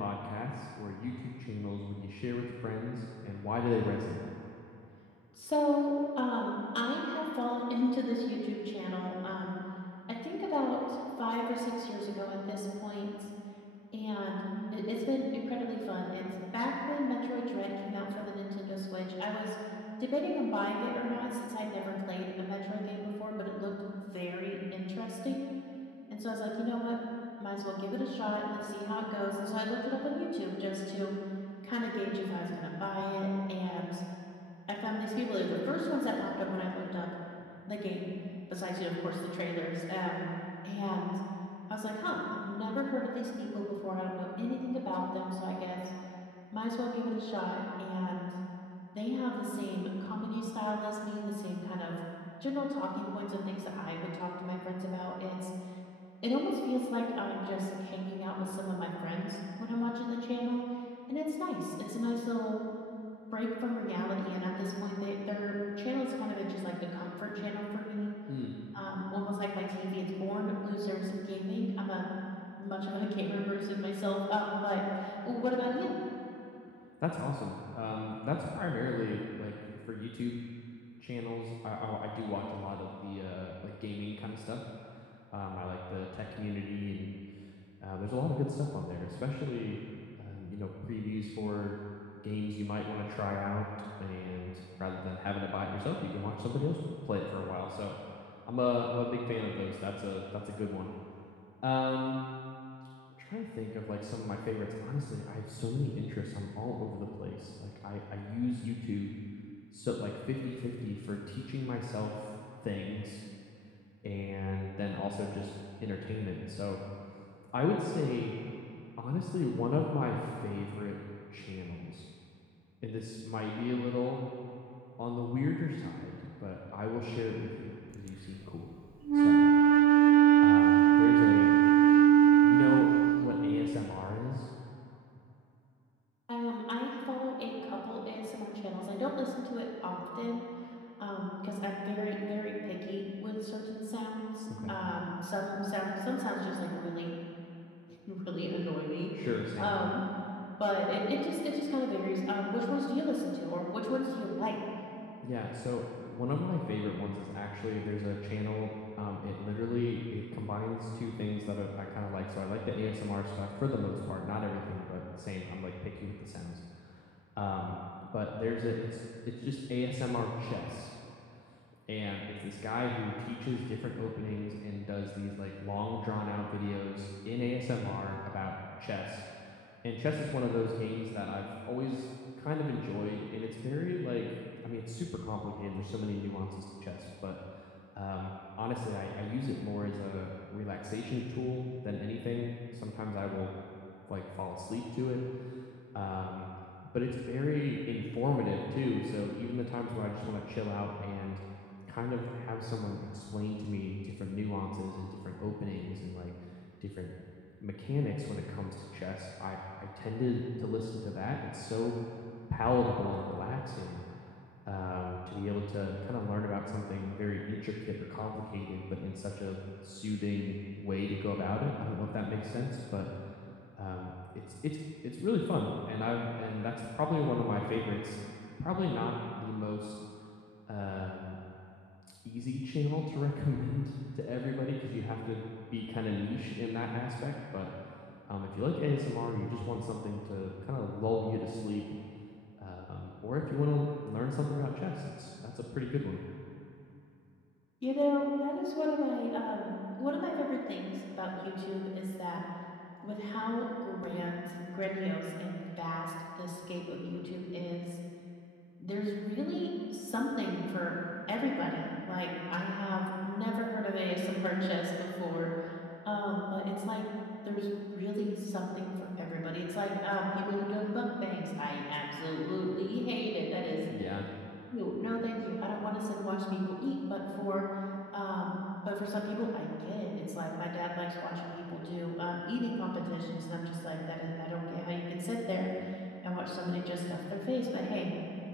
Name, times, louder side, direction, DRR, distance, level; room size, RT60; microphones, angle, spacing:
voice 1, 0.0-4.2 68.3-68.5 77.0-79.6 79.9-80.5 81.0-87.5 87.8-89.8 90.2-91.8 92.2-93.7 94.0-96.8 97.0-100.9 101.6-102.2 103.2-109.2 109.7-112.3 112.6-113.2 114.0-115.5 115.8-116.8 117.5-118.3 119.0-121.0 121.3-122.0 122.8-124.3 125.0-128.7 129.1-129.4 129.9-130.1 130.4-131.5 132.4-132.9 133.2-134.5 144.5-144.8 149.1-149.7 155.2-167.1 167.4-167.8 168.0-170.9 171.4-171.6 171.9-179.6 179.8-182.1 182.4-184.3 184.6-187.7 187.9-188.3 188.6-193.5 194.1-195.7 195.9-196.5 196.9-201.4 201.9-207.1 207.6-211.9 212.5-214.0 214.7-223.4 223.8-224.8 225.0-228.2 228.6-229.9 230.7-231.4 232.2-235.4 235.7-238.0 238.3-241.8 242.6-246.2 273.9-274.3, left 4 dB, 45° left, 2 dB, 0.9 m, -36 dB
voice 2, 5.3-9.5 10.2-13.3 13.9-14.4 14.7-16.2 16.5-19.6 20.0-23.7 24.1-25.5 26.1-27.0 27.4-31.1 31.6-34.0 34.7-37.1 37.7-38.1 38.5-40.3 40.6-41.1 41.7-45.9 46.5-48.3 48.9-52.0 52.4-55.8 56.2-62.6 63.3-68.1 68.7-72.1 72.6-76.0 136.3-147.2 148.1-149.3 149.6-150.0 150.3-154.6 247.8-249.7 250.0-252.4 253.0-258.0 258.8-261.0 261.3-267.1 267.4-273.8 274.7-278.6 278.9-288.2, left 1 dB, 30° left, -3 dB, 2.8 m, -35 dB
Wind instrument woodwind instrument, 129.1-133.8, right 10 dB, 45° right, 0.5 m, -22 dB
16.0 x 9.9 x 3.8 m, 2.8 s
cardioid pair, 90°, 20 cm